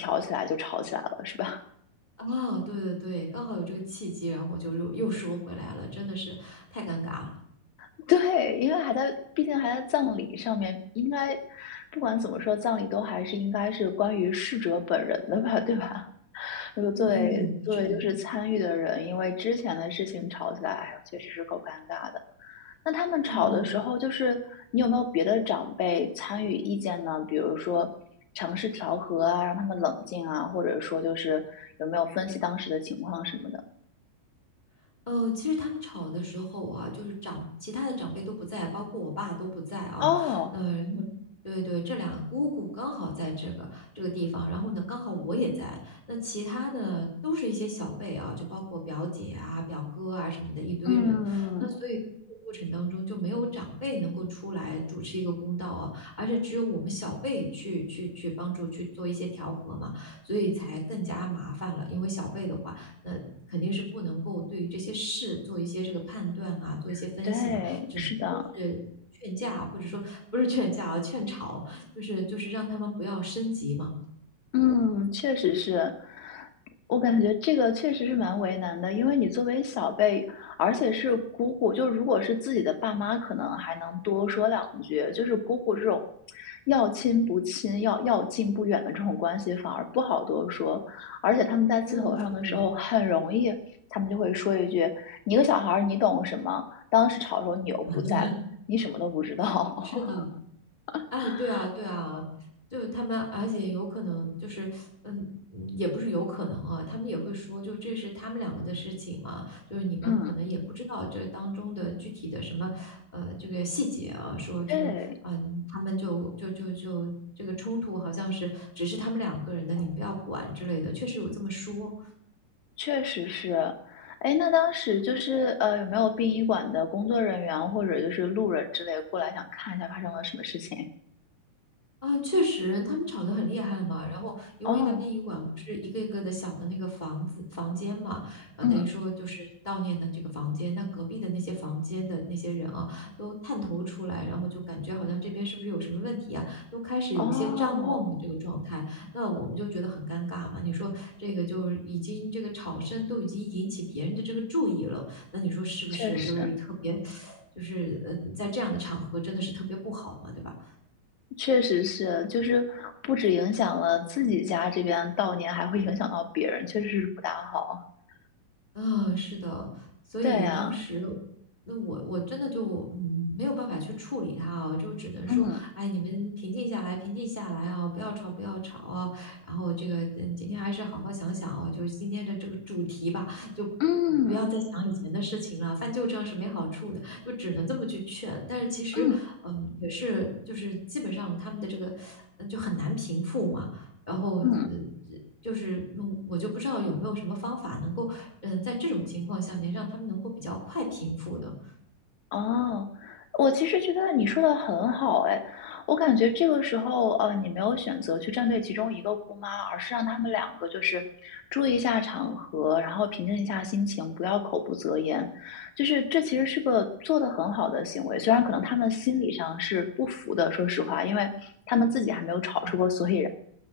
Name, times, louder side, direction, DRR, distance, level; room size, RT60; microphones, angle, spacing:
voice 1, 0.0-1.6 7.8-16.1 16.3-22.1 22.4-27.9 28.4-33.6 40.0-40.5 50.9-51.7 67.2-68.4 74.5-76.5 76.9-86.0 86.3-93.6 93.9-98.3 98.7-100.1 100.9-101.6 110.0-110.3 114.7-115.2 122.8-130.9 134.6-135.1 138.6-138.9 147.2-148.0 155.9-156.5 161.4-167.8 170.2-170.8 175.3-175.6 183.8-184.5 188.9-189.2 194.4-194.7 202.3-223.3, left 8 dB, 70° left, 6 dB, 2.4 m, -27 dB
voice 2, 2.2-7.3 16.9-18.0 23.3-23.7 35.1-41.0 41.4-51.1 51.6-52.0 52.4-63.2 63.5-68.8 69.2-73.9 91.8-92.2 92.4-92.6 97.9-98.3 99.4-99.5 99.9-100.3 101.1-102.2 102.7-105.3 105.5-114.9 115.2-117.1 117.4-121.9 132.0-160.5 168.7-169.8 170.1-171.1 171.7-183.7 184.3-189.1 189.4-195.2 195.4-201.5, equal, 15° left, 0 dB, 3.4 m, -32 dB
21.0 x 9.0 x 6.1 m, 0.68 s
omnidirectional pair, 3.7 m